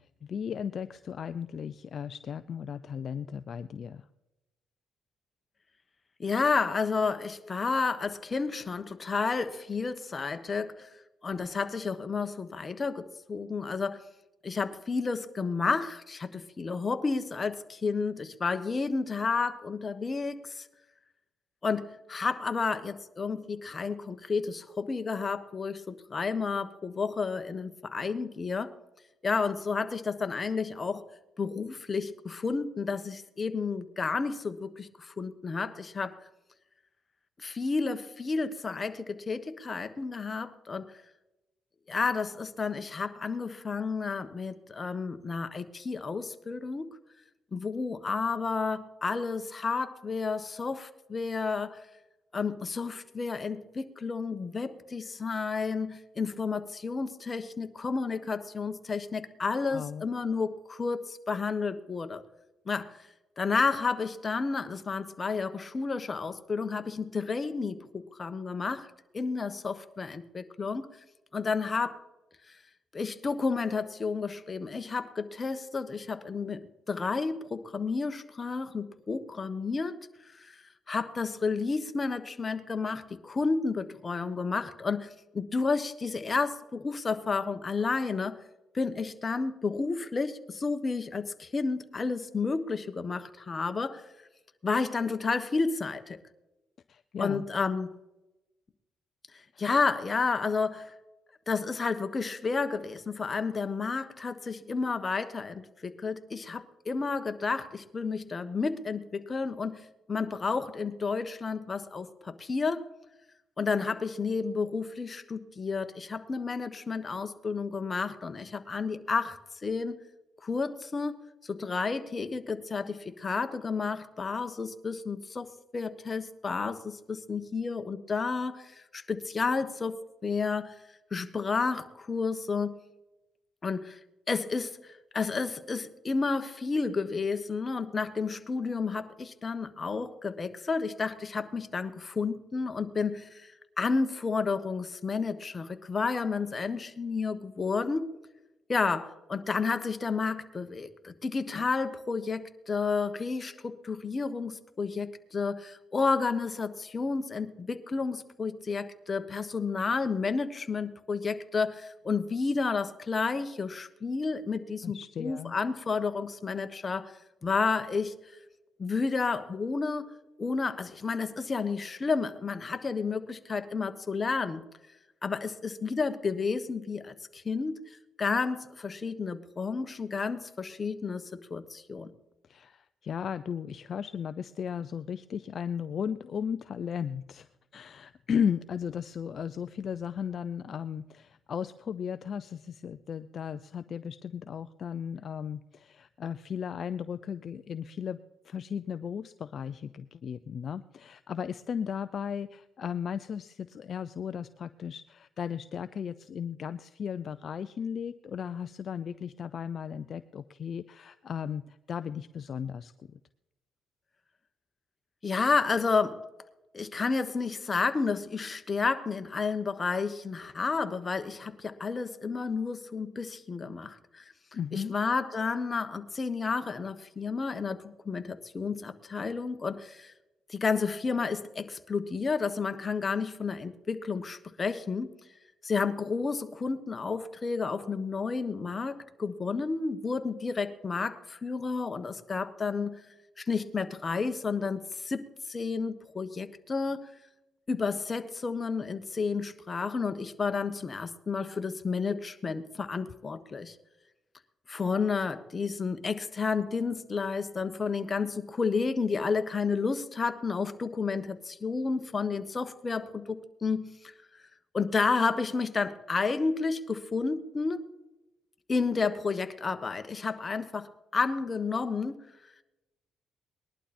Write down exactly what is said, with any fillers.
Wie entdeckst du eigentlich, äh, Stärken oder Talente bei dir? Ja, also ich war als Kind schon total vielseitig und das hat sich auch immer so weitergezogen. Also, ich habe vieles gemacht. Ich hatte viele Hobbys als Kind. Ich war jeden Tag unterwegs und habe aber jetzt irgendwie kein konkretes Hobby gehabt, wo ich so dreimal pro Woche in 'nen Verein gehe. Ja, und so hat sich das dann eigentlich auch beruflich gefunden, dass sich's eben gar nicht so wirklich gefunden hat. Ich habe viele vielseitige Tätigkeiten gehabt und ja, das ist dann ich habe angefangen, äh, mit, ähm, 'ner IT-Ausbildung, wo aber alles Hardware, Software, ähm, Softwareentwicklung, Webdesign, Informationstechnik, Kommunikationstechnik, alles Wow. immer nur kurz behandelt wurde. Ja, danach habe ich dann das waren zwei Jahre schulische Ausbildung, habe ich 'n Trainee-Programm gemacht in der Softwareentwicklung und dann habe ich Dokumentation geschrieben. Ich habe getestet, ich habe in mit drei Programmiersprachen programmiert, habe das Release-Management gemacht, die Kundenbetreuung gemacht und durch diese erste Berufserfahrung alleine bin ich dann beruflich, so wie ich als Kind alles Mögliche gemacht habe, war ich dann total vielseitig. Ja. Und, ähm ja, ja, also das ist halt wirklich schwer gewesen. Vor allem der Markt hat sich immer weiterentwickelt. Ich habe immer gedacht, ich will mich da mitentwickeln und man braucht in Deutschland was auf Papier. Und dann habe ich nebenberuflich studiert. Ich habe 'ne Managementausbildung gemacht und ich habe an die achtzehn kurze, so dreitägige Zertifikate gemacht, Basiswissen, Softwaretest, Basiswissen hier und da, Spezialsoftware, Sprachkurse. Und es ist es ist ist immer viel gewesen und nach dem Studium habe ich dann auch gewechselt. Ich dachte, ich habe mich dann gefunden und bin Anforderungsmanager, Requirements Engineer geworden. Ja, und dann hat sich der Markt bewegt. Digitalprojekte, Restrukturierungsprojekte, Organisationsentwicklungsprojekte, Personalmanagementprojekte und wieder das gleiche Spiel mit diesem Beruf Verstehe. Anforderungsmanager war ich wieder ohne ohne also, ich meine, es ist ja nicht schlimm. Man hat ja die Möglichkeit, immer zu lernen. Aber es ist wieder gewesen wie als Kind, ganz verschiedene Branchen, ganz verschiedene Situationen. Ja, du, ich höre schon, da bist du ja so richtig ein Rundum-Talent. Also, dass du, äh, so viele Sachen dann, ähm, ausprobiert hast, das ist ja d das hat dir bestimmt auch dann, ähm, äh, viele Eindrücke ge in viele verschiedene Berufsbereiche gegeben, ne? Aber ist denn dabei ähm, meinst du, es ist jetzt eher so, dass praktisch deine Stärke jetzt in ganz vielen Bereichen liegt oder hast du dann wirklich dabei mal entdeckt: „Okay, ähm, da bin ich besonders gut?“ Ja, also, ich kann jetzt nicht sagen, dass ich Stärken in allen Bereichen habe, weil ich habe ja alles immer nur so 'n bisschen gemacht. Ich Mhm. war dann, äh, zehn Jahre in 'ner Firma, in 'ner Dokumentationsabteilung und die ganze Firma ist explodiert. Also, man kann gar nicht von 'ner Entwicklung sprechen. Sie haben große Kundenaufträge auf 'nem neuen Markt gewonnen, wurden direkt Marktführer und es gab dann sch nicht mehr drei, sondern siebzehn Projekte, Übersetzungen in zehn Sprachen und ich war dann zum ersten Mal für das Management verantwortlich von, äh, diesen externen Dienstleistern, von den ganzen Kollegen, die alle keine Lust hatten auf Dokumentation von den Softwareprodukten. Und da habe ich mich dann eigentlich gefunden in der Projektarbeit. Ich habe einfach angenommen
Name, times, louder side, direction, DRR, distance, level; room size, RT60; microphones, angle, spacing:
voice 1, 0.3-4.0 59.7-60.0 96.9-97.5 99.5-99.6 164.8-165.6 182.4-187.5 187.7-198.2 198.4-213.2 224.5-224.9, left 7 dB, 55° left, 12 dB, 0.5 m, -35 dB
voice 2, 6.2-10.9 11.2-14.0 14.4-20.6 21.6-28.7 29.2-31.0 31.4-36.2 37.4-40.9 41.9-46.9 47.5-51.8 52.3-62.2 62.7-63.0 63.4-70.9 71.3-72.0 72.9-76.6 76.9-80.0 80.4-88.4 88.7-94.1 94.6-96.2 97.2-97.9 99.6-100.9 101.5-112.9 113.6-120.0 120.4-121.1 121.4-130.8 131.1-132.8 133.6-134.0 134.3-143.5 143.8-148.1 148.7-168.2 168.8-170.1 170.4-174.6 175.2-182.1 215.2-216.2 216.7-224.2 224.7-230.1 230.5-235.1 235.6-243.0 243.4-247.1 247.7-253.7 254.7-264.0 264.7-267.8 268.7-272.3, left 4 dB, 35° left, 9 dB, 1.2 m, -31 dB
20.0 x 11.5 x 4.3 m, 0.99 s
cardioid pair, 90°, 0 cm